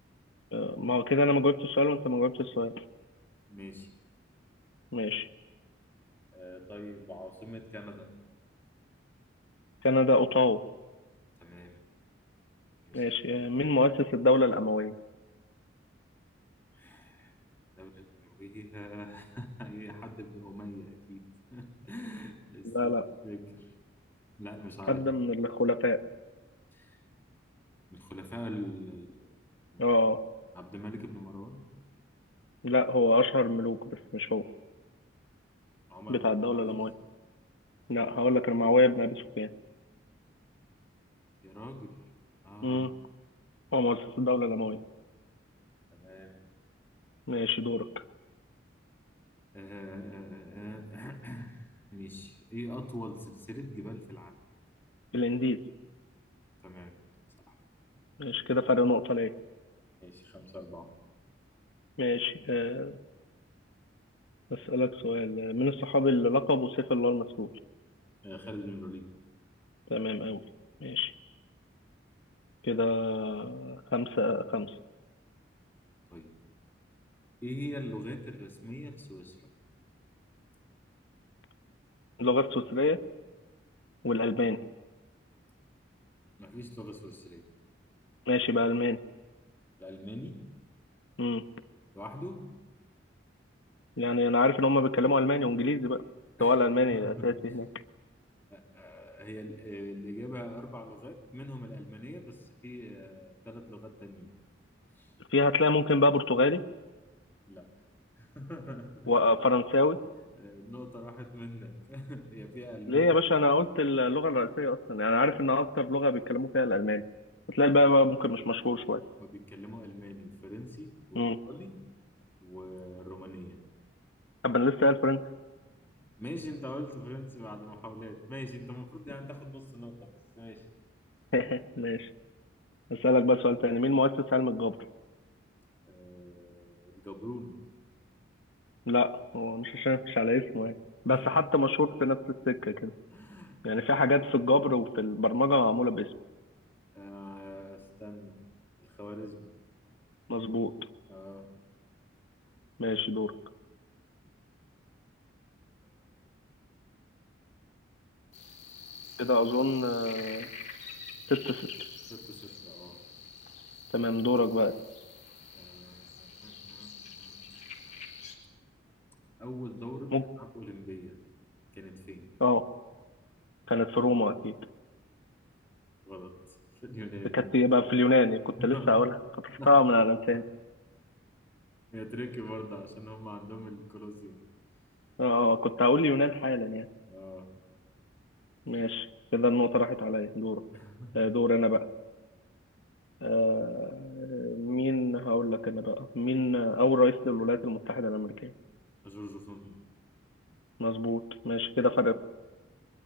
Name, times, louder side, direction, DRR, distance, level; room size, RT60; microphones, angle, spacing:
voice 1, 0.5-2.7 4.9-5.3 9.8-10.6 12.9-14.9 22.6-23.0 24.9-26.0 29.8-30.2 32.6-33.8 34.1-34.4 36.1-36.9 37.9-39.5 42.6-42.9 43.7-44.8 47.3-47.8 55.1-55.6 58.2-59.3 62.0-63.0 64.5-67.5 69.9-70.4 70.8-71.1 72.6-74.7 82.2-83.0 84.0-84.6 88.3-89.0 91.2-91.4 94.0-96.0 96.4-97.7 105.3-106.6 109.1-110.0 112.9-117.0 117.5-119.0 121.1-121.4 124.4-125.2 131.3-132.1 132.9-134.7 138.9-140.7 141.0-142.9 143.6-146.1 150.3-150.7 152.8-153.3 159.2-160.5 161.3-161.7 163.9-164.7 170.1-170.2 172.4-172.6 173.7-174.5 177.3-179.1 179.4-180.4 185.2-186.9 188.7-189.1 189.3-190.6 191.1-191.9 193.2-198.5 200.8-202.1, left 2 dB, 80° left, 9 dB, 1.4 m, -26 dB
voice 2, 3.5-3.9 6.3-8.1 11.4-11.8 12.8-13.0 16.7-17.3 17.8-21.3 21.5-23.0 23.2-23.8 24.4-25.0 26.7-27.0 27.9-29.3 29.7-29.8 30.5-31.7 35.9-36.2 36.6-36.9 41.4-42.0 42.4-42.8 45.9-46.4 49.5-51.6 51.9-54.4 56.6-56.9 57.5-57.6 57.9-58.0 60.0-60.9 68.2-69.1 76.1-76.3 77.4-79.5 86.4-87.4 89.8-90.5 91.9-92.6 96.4-96.6 96.9-97.7 98.5-104.3 105.0-105.1 107.5-107.7 108.2-109.1 110.3-113.1 114.3-114.5 117.6-117.9 119.2-122.0 122.4-123.6 125.6-130.7 131.8-131.9 135.9-137.6 141.1-141.3 143.1-143.6 146.9-148.4 148.8-149.5 151.1-151.6 162.0-163.0 165.5-167.4 169.4-171.2 171.8-172.3 176.0-177.4 178.6-179.0 179.6-179.8 180.3-180.4 180.9-181.0 181.9-184.4 187.1-187.6 190.7-191.3 199.0-199.8, equal, 10° left, 2 dB, 3.0 m, -43 dB
sound 1, 158.3-168.4, left 6 dB, 40° left, 4.7 m, -46 dB
25.0 x 23.0 x 9.4 m, 1.2 s
head